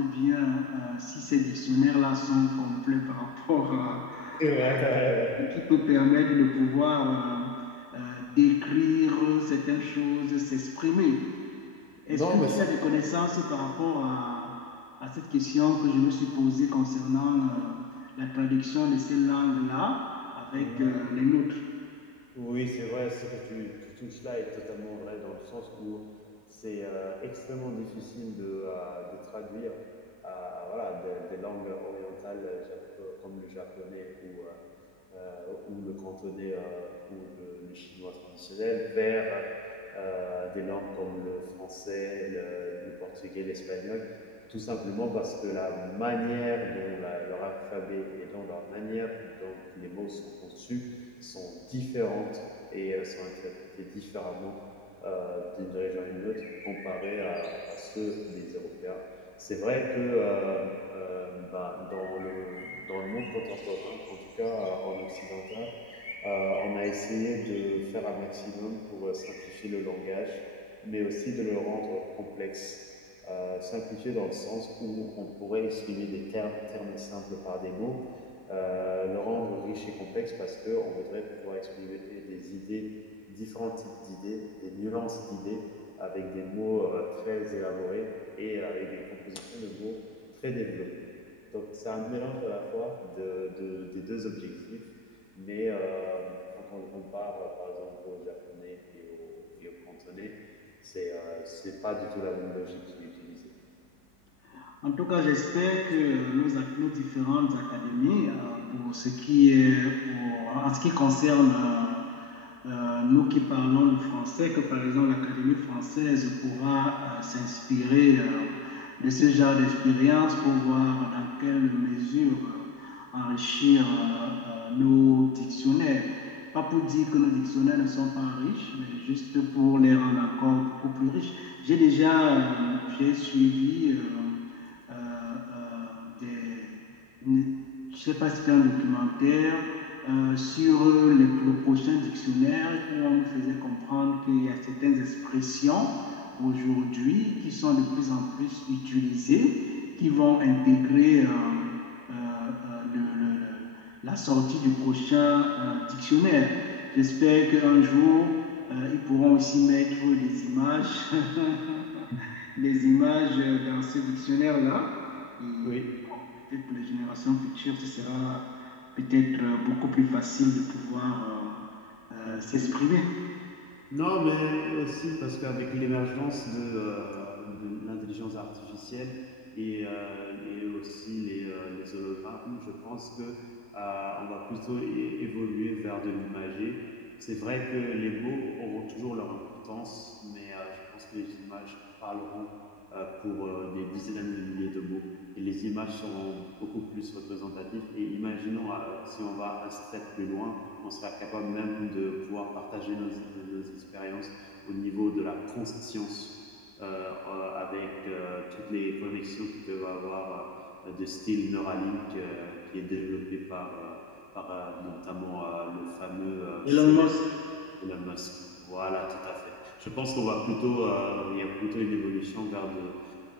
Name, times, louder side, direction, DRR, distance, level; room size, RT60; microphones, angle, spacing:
voice 1, 0.0-4.9 5.7-7.6 7.9-11.3 12.1-14.5 15.0-17.8 18.2-21.6 104.5-136.8 137.2-151.8 152.1-158.4 158.7-165.0 165.4-165.8 166.5-171.6 172.1-173.2 216.7-217.2, left 7 dB, 60° left, 1 dB, 0.8 m, -25 dB
voice 2, 4.3-5.3 12.1-12.6 20.5-20.8 22.3-23.7 24.0-26.0 26.6-29.7 30.2-34.6 35.1-39.4 39.9-44.0 44.5-50.8 51.2-52.4 52.7-54.6 55.0-59.0 59.4-65.7 66.2-70.4 70.8-72.7 73.2-78.0 78.5-82.8 83.3-85.6 86.0-88.1 88.3-90.0 90.4-90.9 91.5-94.8 95.3-100.3 100.8-103.4 162.1-162.2 162.5-162.6 165.6-165.9 172.2-172.4 173.9-179.1 179.5-183.3 183.7-186.8 187.2-189.4 189.7-191.8 192.0-192.5 192.9-195.0 195.3-200.6 200.8-206.3 206.8-210.4 210.8-214.0 214.3-217.1 217.8-218.3 218.6-222.9, left 1 dB, 5° left, -1 dB, 0.7 m, -34 dB
sound 1, 56.2-58.7 59.1-59.6 60.0-60.6 61.0-69.6, left 1 dB, 25° left, 0.9 m, -47 dB
19.0 x 10.5 x 2.7 m, 2.9 s
omnidirectional pair, 1.7 m